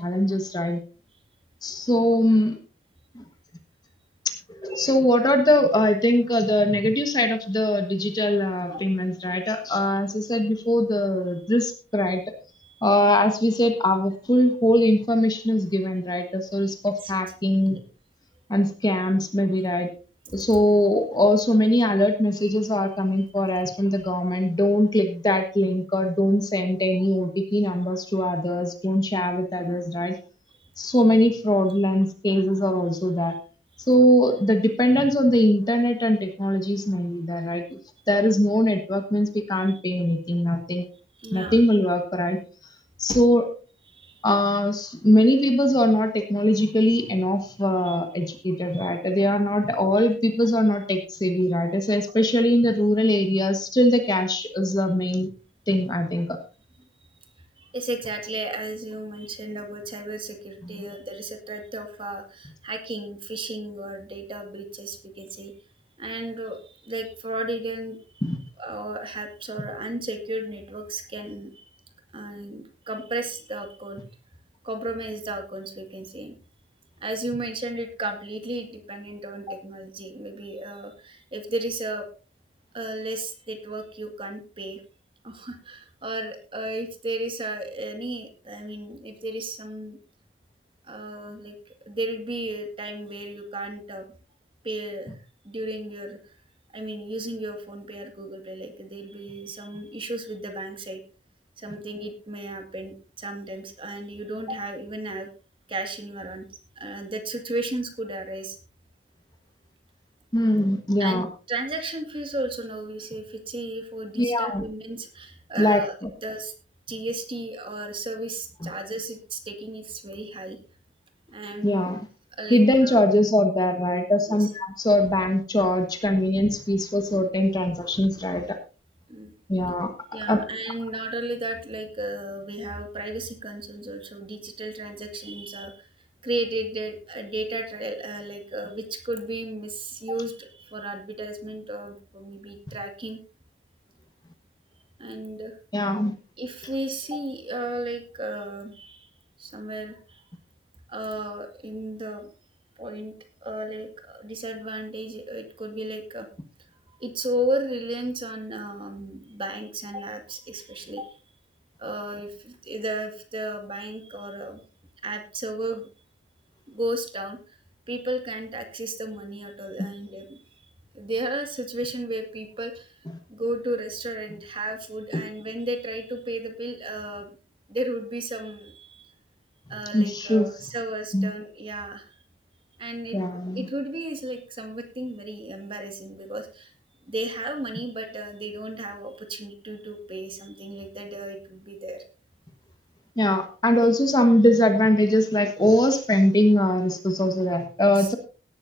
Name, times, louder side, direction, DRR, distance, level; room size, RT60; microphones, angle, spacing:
voice 1, 0.0-0.8 1.6-2.6 3.1-3.2 4.2-12.3 12.8-17.8 18.5-19.9 20.3-30.2 30.8-33.4 33.9-37.8 38.1-40.8 41.3-42.4 43.0-43.4 44.2-55.3 55.7-56.4 68.2-68.4 110.3-111.3 114.2-114.6 115.6-115.8 118.6-118.7 121.6-122.0 122.5-128.6 129.5-130.4 145.7-146.1 175.1-175.2 179.9-180.5 181.1-181.3 183.1-183.7 193.2-198.2, left 1 dB, 20° left, 7 dB, 1.3 m, -21 dB
voice 2, 41.2-41.6 43.1-43.2 43.9-44.2 47.9-48.0 48.7-48.9 57.6-65.5 66.0-68.0 68.6-71.8 72.1-74.0 74.6-76.4 77.0-82.1 82.7-84.8 85.2-90.0 90.8-91.5 91.9-94.1 94.6-95.1 95.4-96.3 96.7-101.0 101.6-105.3 105.7-106.5 106.8-108.6 111.0-115.9 116.2-116.5 116.9-120.6 121.3-121.9 122.4-123.1 124.3-124.5 129.1-129.3 130.1-135.9 136.2-143.2 145.0-145.6 146.4-149.1 149.4-150.2 150.9-152.3 152.8-153.1 153.4-156.3 157.0-161.2 161.8-164.6 165.0-165.9 166.7-167.4 167.9-170.4 170.9-172.9 173.3-177.4 177.7-179.1 179.7-182.2 182.8-183.2 183.5-186.7 187.1-192.0 198.0-198.1, right 1 dB, 30° right, 6 dB, 2.0 m, -34 dB
17.5 x 12.0 x 2.6 m, 0.34 s
head